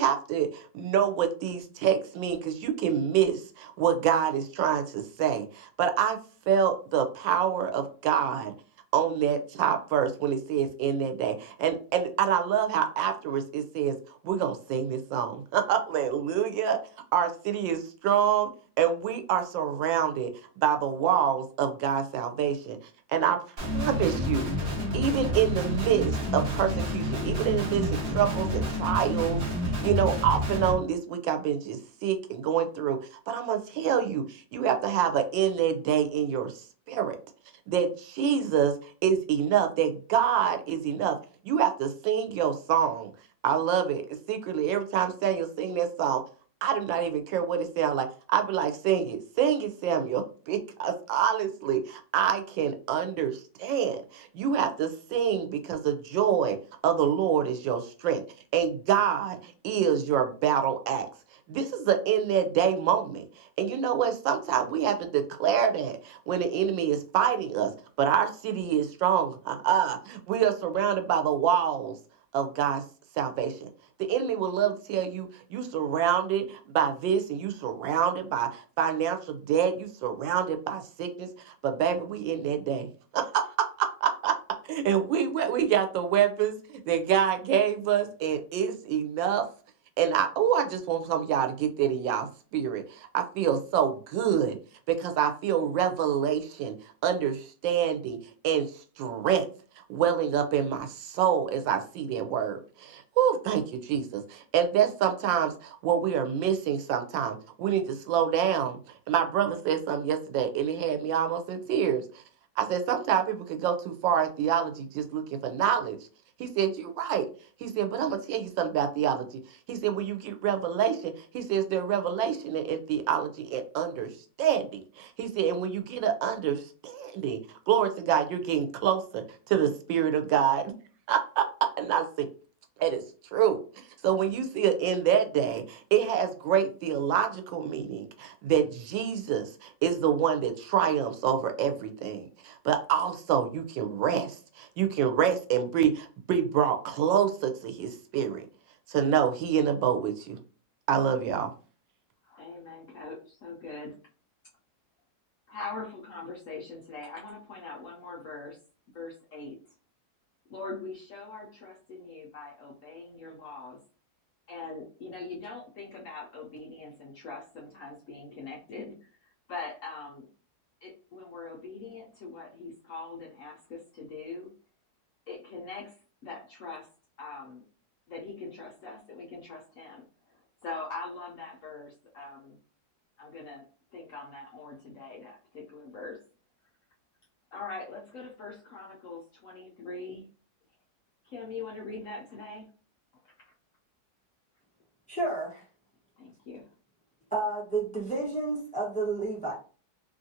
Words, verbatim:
have to know what these texts mean, because you can miss what God is trying to say. But I felt the power of God on that top verse when it says in that day. And, and, and I love how afterwards it says, we're going to sing this song. Hallelujah. Our city is strong and we are surrounded by the walls of God's salvation. And I promise you, even in the midst of persecution, even in the midst of troubles and trials, you know, off and on this week, I've been just sick and going through. But I'm going to tell you, you have to have an in that day in your spirit, that Jesus is enough, that God is enough. You have to sing your song. I love it. Secretly, every time Samuel sing that song, I do not even care what it sounds like. I'd be like, sing it. Sing it, Samuel. Because honestly, I can understand. You have to sing because the joy of the Lord is your strength. And God is your battle axe. This is an in that day moment. And you know what? Sometimes we have to declare that when the enemy is fighting us. But our city is strong. We are surrounded by the walls of God's salvation. The enemy would love to tell you, you surrounded by this and you surrounded by financial debt. You surrounded by sickness. But baby, we in that day. And we, we got the weapons that God gave us, and it's enough. And I, oh, I just want some of y'all to get that in y'all spirit. I feel so good because I feel revelation, understanding, and strength welling up in my soul as I see that word. Oh, thank you, Jesus. And that's sometimes what we are missing sometimes. We need to slow down. And my brother said something yesterday, and it had me almost in tears. I said, sometimes people can go too far in theology just looking for knowledge. He said, you're right. He said, but I'm going to tell you something about theology. He said, when you get revelation, he says there's revelation in theology and understanding. He said, and when you get an understanding, glory to God, you're getting closer to the Spirit of God. And I said, that is true. So when you see it in that day, it has great theological meaning that Jesus is the one that triumphs over everything. But also you can rest. You can rest and be, be brought closer to his spirit to know he in the boat with you. I love y'all. Amen, Coach. So good. Powerful conversation today. I want to point out one more verse, verse eight. Lord, we show our trust in you by obeying your laws. And, you know, you don't think about obedience and trust sometimes being connected, but um, it, when we're obedient to what he's called and asked us to do, it connects that trust, um, that he can trust us and we can trust him. So I love that verse. Um, I'm going to think on that more today, that particular verse. All right, let's go to First Chronicles twenty-three. Kim, you want to read that today? Sure. Thank you. Uh, the divisions of the Levite.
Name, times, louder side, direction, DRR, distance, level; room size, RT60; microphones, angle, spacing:
voice 1, 0.0-6.2 6.5-8.5 8.9-14.0 14.2-16.8 17.1-18.5 18.8-20.3 20.6-22.8 23.1-23.4 23.7-24.5 24.9-29.4 29.8-36.5 36.9-37.2 37.7-41.2 41.5-43.1 43.4-44.0 44.3-46.2 46.6-56.6 56.8-58.2 58.5-61.1 61.5-67.7 68.0-72.0 72.3-72.8 73.2-73.6 74.0-83.4 83.8-84.3 84.7-86.6 86.9-89.4 90.0-94.6 94.9-96.7 97.0-98.2 98.4-98.7 99.0-99.5 99.9-108.8 109.1-112.0 112.6-116.0 116.4-117.3 117.6-119.3 119.7-124.1 124.4-127.4 127.7-130.7 131.1-131.5 131.8-132.3 132.8-133.0 133.3-133.6 134.0-148.5 148.9-150.4 150.9-151.5, right 9 dB, 85° right, 7 dB, 1.3 m, -26 dB
Guitar, 23.6-30.7, left 1 dB, 40° right, 1.1 m, -29 dB
voice 2, 152.2-154.0 155.5-158.6 158.9-159.6 160.5-163.8 164.5-168.9 169.5-170.3 170.8-174.5 175.3-176.9 177.2-177.6 178.1-180.1 180.6-182.6 183.2-183.6 183.9-186.2 187.5-190.2 191.2-192.7 193.2-193.3 196.2-196.7, left 3 dB, 70° left, -1 dB, 0.8 m, -42 dB
voice 3, 195.1-195.7 197.3-199.5, right 3 dB, 5° left, -4 dB, 0.5 m, -31 dB
3.1 x 2.5 x 2.6 m, 0.38 s
omnidirectional pair, 2.0 m